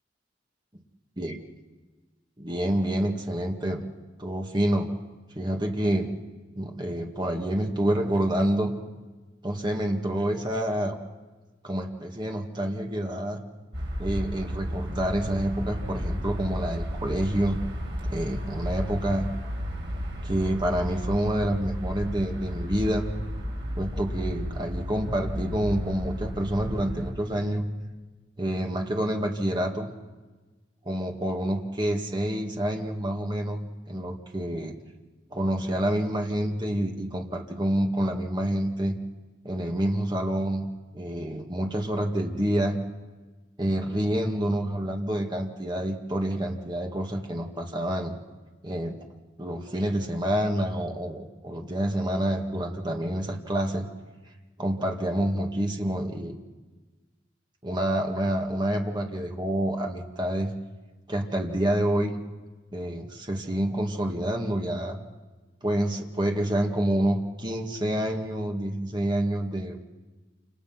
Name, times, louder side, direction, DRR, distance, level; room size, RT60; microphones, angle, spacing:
voice 1, 2.4-3.8 4.2-4.9 5.3-6.1 6.6-8.7 9.4-11.0 11.6-13.4 14.0-17.6 18.1-19.2 20.2-23.1 23.8-27.6 28.4-29.9 30.8-34.7 35.3-38.9 39.4-40.7 40.9-42.8 43.6-48.1 48.6-49.0 49.4-53.9 54.6-56.4 57.6-60.5 61.1-62.2 62.7-65.0 65.6-69.8, right 1 dB, 25° right, 2 dB, 2.1 m, -28 dB
sound 1, 13.7-27.1, equal, 65° right, 5.9 m, -33 dB
28.5 x 27.5 x 6.0 m, 1.3 s
head